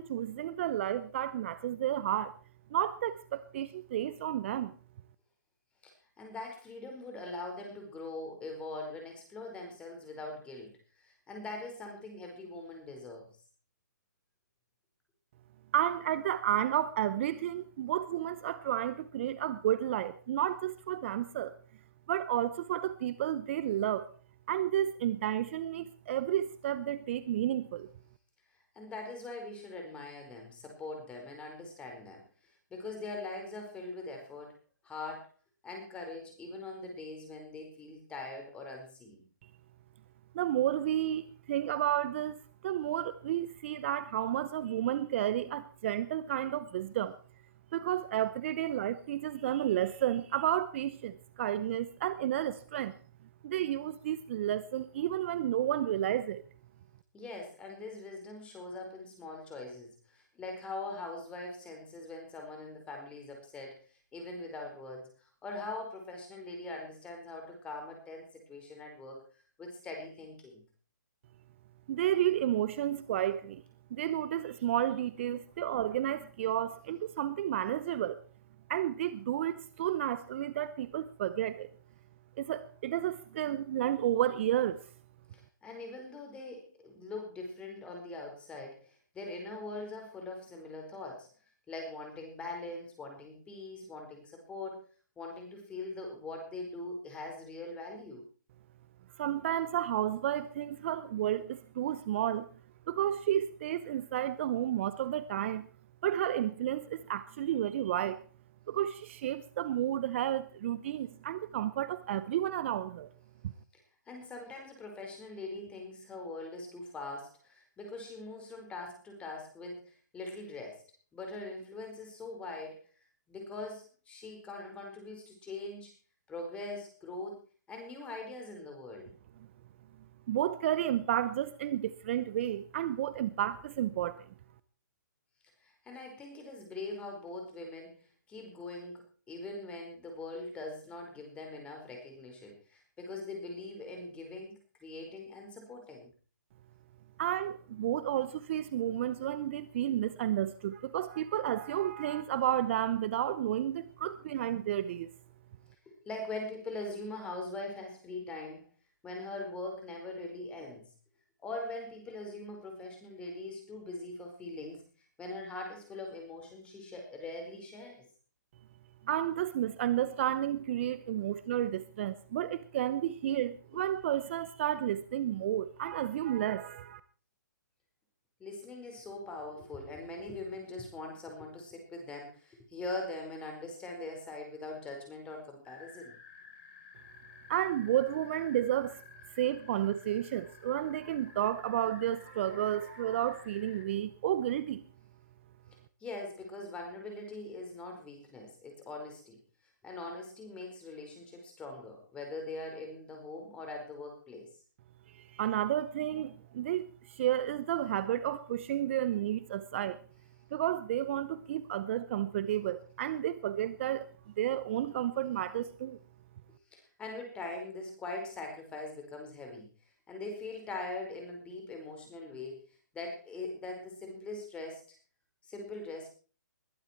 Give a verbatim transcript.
choosing the life that matches their heart, not the expectation placed on them. And that freedom would allow them to grow, evolve, and explore themselves without guilt. And that is something every woman deserves. And at the end of everything, both women are trying to create a good life, not just for themselves, but also for the people they love. And this intention makes every step they take meaningful. And that is why we should admire them, support them, and understand them. Because their lives are filled with effort, heart, and courage, even on the days when they feel tired or unseen. The more we think about this, the more we see that how much a woman carry a gentle kind of wisdom. Because everyday life teaches them a lesson about patience, kindness, and inner strength. They use these lessons even when no one realizes it. Yes, and this wisdom shows up in small choices, like how a housewife senses when someone in the family is upset, even without words, or how a professional lady understands how to calm a tense situation at work with steady thinking. They read emotions quietly. They notice small details. They organize chaos into something manageable. And they do it so naturally that people forget it. It's a, it is a skill learned over years. And even though they look different on the outside, their inner worlds are full of similar thoughts, like wanting balance, wanting peace, wanting support, wanting to feel the what they do has real value. Sometimes a housewife thinks her world is too small because she stays inside the home most of the time, but her influence is actually very wide because she shapes the mood, health, routines, and the comfort of everyone around her. And sometimes a professional lady thinks her world is too fast because she moves from task to task with little rest. But her influence is so wide because she con- contributes to change, progress, growth, and new ideas in the world. Both carry impact just in different way, and both impact is important. And I think it is brave how both women keep going even when the world does not give them enough recognition because they believe in giving, creating, and supporting. And both also face moments when they feel misunderstood because people assume things about them without knowing the truth behind their deeds. Like when people assume a housewife has free time when her work never really ends. Or when people assume a professional lady is too busy for feelings when her heart is full of emotion she sh- rarely shares. And this misunderstanding create emotional distance, but it can be healed when persons start listening more and assume less. Listening is so powerful, and many women just want someone to sit with them, hear them, and understand their side without judgment or comparison. And both women deserve s- safe conversations when they can talk about their struggles without feeling weak or guilty. Yes, because vulnerability is not weakness, it's honesty. And honesty makes relationships stronger, whether they are in the home or at the workplace. Another thing they share is the habit of pushing their needs aside because they want to keep others comfortable and they forget that their own comfort matters too. And with time, this quiet sacrifice becomes heavy, and they feel tired in a deep emotional way that, i- that the simplest rest, simple rest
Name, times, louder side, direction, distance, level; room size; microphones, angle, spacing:
voice 1, 0.0-2.4 2.7-4.7 15.7-21.5 22.1-24.1 24.5-27.9 40.3-47.2 47.7-52.9 53.4-56.4 71.9-73.6 73.9-78.2 78.7-81.7 82.4-84.8 99.2-102.5 102.9-105.7 106.0-108.2 108.7-113.1 113.4-113.5 130.3-134.3 147.2-155.1 169.0-177.0 187.5-189.0 189.4-194.8 205.1-210.0 210.5-214.1 214.4-216.0, right 12 dB, 40° right, 0.8 m, -31 dB
voice 2, 5.8-10.7 11.0-13.3 28.7-32.2 32.7-34.6 34.8-35.3 35.6-39.2 57.1-69.3 69.6-70.6 85.3-91.3 91.7-94.8 95.2-98.2 114.1-120.8 121.1-122.9 123.3-125.9 126.3-129.1 135.6-146.1 155.8-158.7 159.0-160.9 161.4-164.8 165.2-168.1 178.4-186.2 196.0-199.4 199.8-204.5 216.7-219.7 220.1-222.6 222.9-224.8 225.4-226.1, left 2 dB, 10° left, 4.9 m, -42 dB
sound 1, 185.6-193.8, left 6 dB, 35° left, 4.1 m, -55 dB
21.5 x 11.5 x 4.5 m
hypercardioid pair, 150°, 10 cm